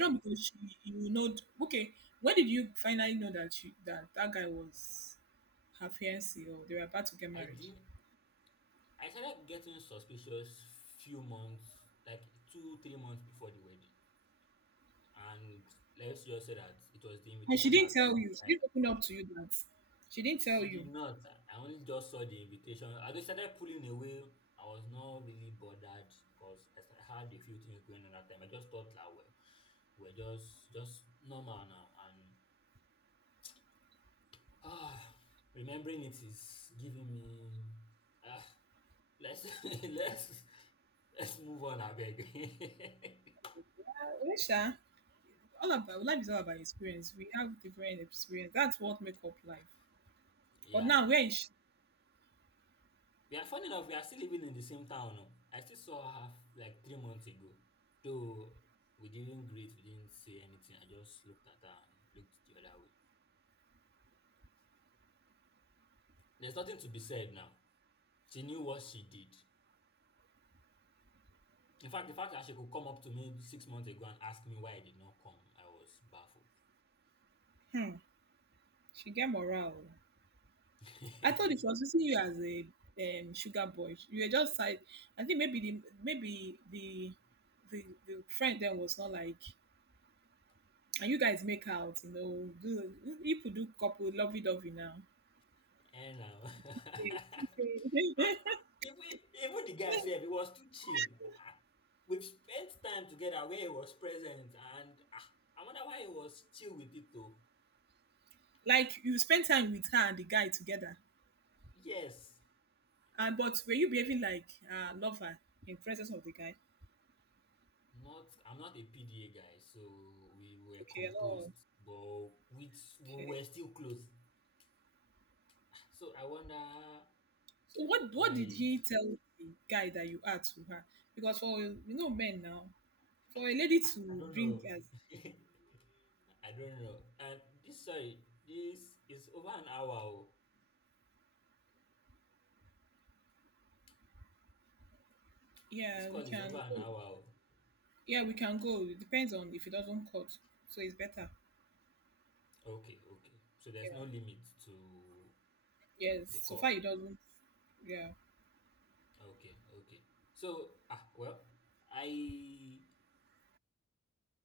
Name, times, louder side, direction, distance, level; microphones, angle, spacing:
voice 1, 0.0-1.9 2.2-5.1 5.8-7.6 17.5-19.5 20.1-20.9 44.0-44.8 45.5-49.7 50.7-51.5 77.7-78.0 78.9-80.0 81.2-87.1 87.7-89.5 90.9-95.1 97.0-97.2 97.6-98.6 99.9-100.1 100.9-101.4 108.7-111.0 113.2-115.4 115.7-116.5 120.9-121.5 123.2-123.4 127.8-130.8 131.2-132.7 133.4-134.8 145.7-146.8 148.1-150.4 150.7-151.3 153.8-154.0 156.0-157.2 157.8-158.1, right 4 dB, 50° right, 1.8 m, -35 dB
voice 2, 7.3-8.0 9.0-14.0 15.1-17.9 18.4-18.6 20.4-32.5 33.4-33.6 34.3-35.3 35.5-37.9 38.2-38.6 39.2-40.7 41.1-43.6 50.5-51.3 53.3-57.7 58.0-58.6 59.0-62.9 66.4-67.6 68.3-69.5 71.8-76.5 80.8-81.4 95.8-97.6 98.2-101.6 102.1-107.4 111.7-112.4 117.9-124.2 125.7-127.1 128.2-128.6 133.3-133.5 133.8-133.9 134.2-140.7 145.9-147.4 152.6-155.4 156.3-156.7 159.1-160.1 160.4-161.6 161.9-163.0, left 2 dB, 25° left, 3.6 m, -48 dB
head